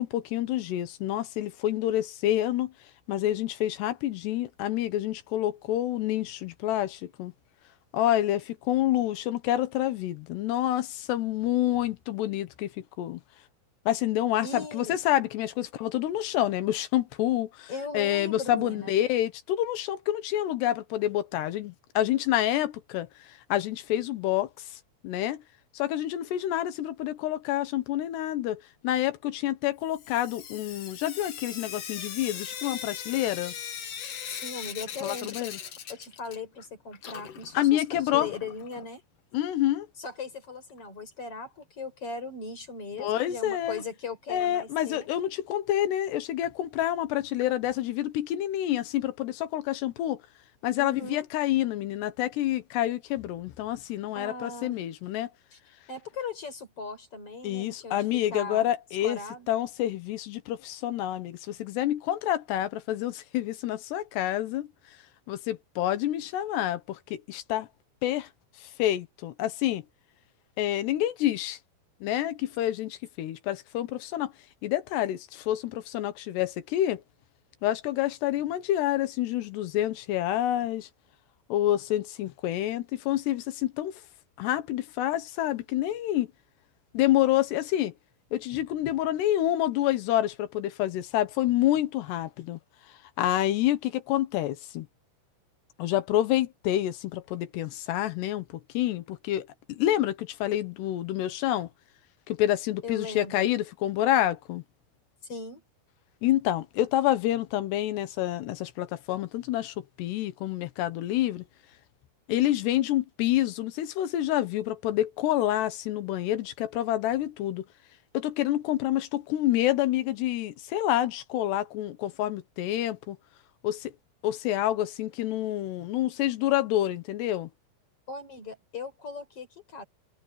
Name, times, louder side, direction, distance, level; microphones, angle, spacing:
voice 1, 0.0-2.7 3.1-7.3 7.9-13.2 13.9-24.8 25.0-25.4 25.7-33.5 35.0-35.6 37.5-38.3 39.3-39.9 43.0-43.8 44.3-50.2 50.6-55.3 57.4-59.2 59.5-64.7 65.3-67.7 68.0-68.3 68.6-69.8 70.6-71.6 72.0-74.3 74.6-77.0 77.6-80.9 81.5-83.9 84.4-86.3 86.9-87.9 88.3-92.6 93.2-94.9 95.8-98.5 98.7-101.7 102.3-104.6 106.2-111.4 112.3-117.6 118.1-123.2 123.6-123.9 124.2-127.5, left 13 dB, 80° left, 3.3 m, -28 dB
voice 2, 14.4-15.0 17.7-18.9 34.3-35.6 35.9-39.0 40.0-45.1 50.8-51.3 54.1-54.8 55.5-55.6 55.9-58.0 58.3-58.7 59.0-59.5 102.8-103.5 105.3-105.6 128.1-129.8, left 4 dB, 35° left, 5.9 m, -38 dB
Sink (filling or washing) / Drip, 29.9-36.7 36.9-38.9 40.0-40.1 40.4-40.5 40.8-40.9 43.8-43.9 44.4-44.5 45.0-45.1 45.7-45.8 46.4-46.5 47.4-47.5, left 9 dB, 60° left, 1.7 m, -40 dB
omnidirectional pair, 4.8 m